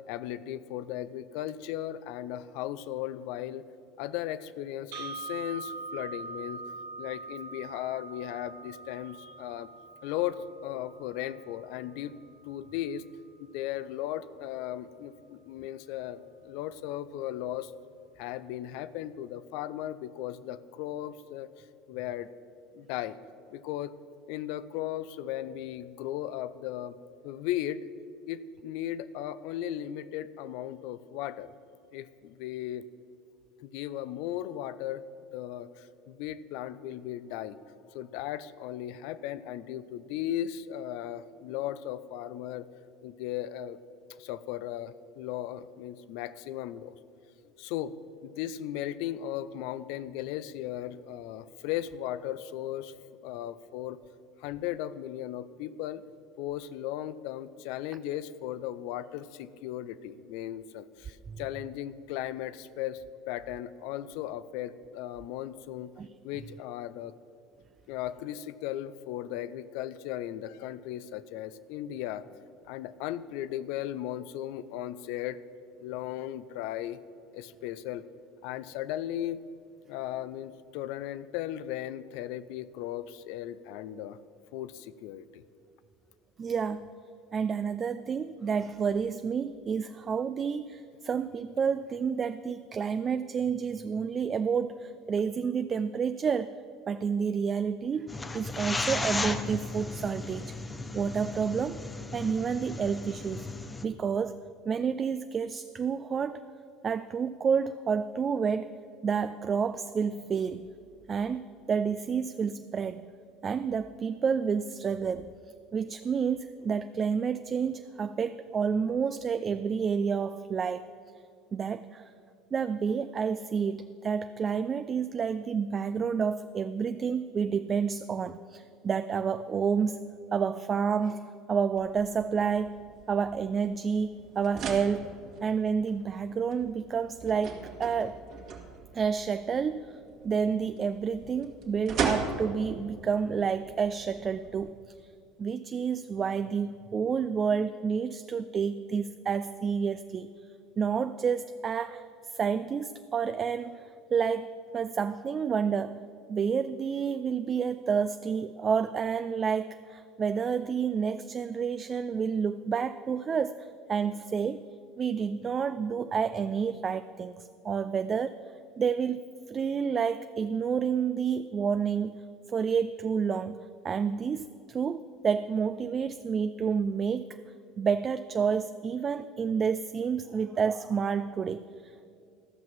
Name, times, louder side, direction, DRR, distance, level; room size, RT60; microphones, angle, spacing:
voice 1, 0.1-3.6 4.0-6.6 7.0-9.7 10.0-12.1 12.4-13.1 13.4-17.7 18.2-21.5 21.9-22.3 22.7-23.2 23.5-23.9 24.3-27.0 27.2-27.8 28.3-31.5 31.9-32.8 33.6-35.0 35.3-42.7 43.0-43.8 44.2-47.0 47.6-48.0 48.2-52.9 53.2-54.0 54.4-56.0 56.4-65.9 66.2-67.1 67.9-72.2 72.7-75.4 75.8-77.0 77.3-78.1 78.4-79.4 79.9-84.2 84.5-85.4, left 12 dB, 70° left, 16 dB, 0.4 m, -36 dB
sound 1, 4.9-13.0, right 3 dB, 80° right, 1.3 m, -43 dB
voice 2, 86.4-86.8 87.3-96.5 96.9-98.1 98.3-100.6 100.9-101.8 102.1-103.5 103.8-104.4 104.7-106.4 106.8-108.7 109.0-110.7 111.1-113.1 113.4-115.3 115.7-120.9 121.5-122.1 122.5-130.0 130.3-132.7 133.1-138.2 138.9-140.0 140.2-145.1 145.4-150.3 150.8-153.8 154.1-156.0 156.3-164.7 165.0-168.3 168.8-169.2 169.5-173.6 173.8-177.3 177.8-182.1, right 6 dB, 35° right, 11 dB, 0.3 m, -29 dB
sound 2, 98.1-103.8, left 3 dB, 20° left, 0.7 m, -35 dB
sound 3, 131.8-144.7, right 5 dB, 55° right, 1.9 m, -39 dB
13.5 x 6.0 x 7.2 m, 2.4 s
hypercardioid pair, 85°, 0 cm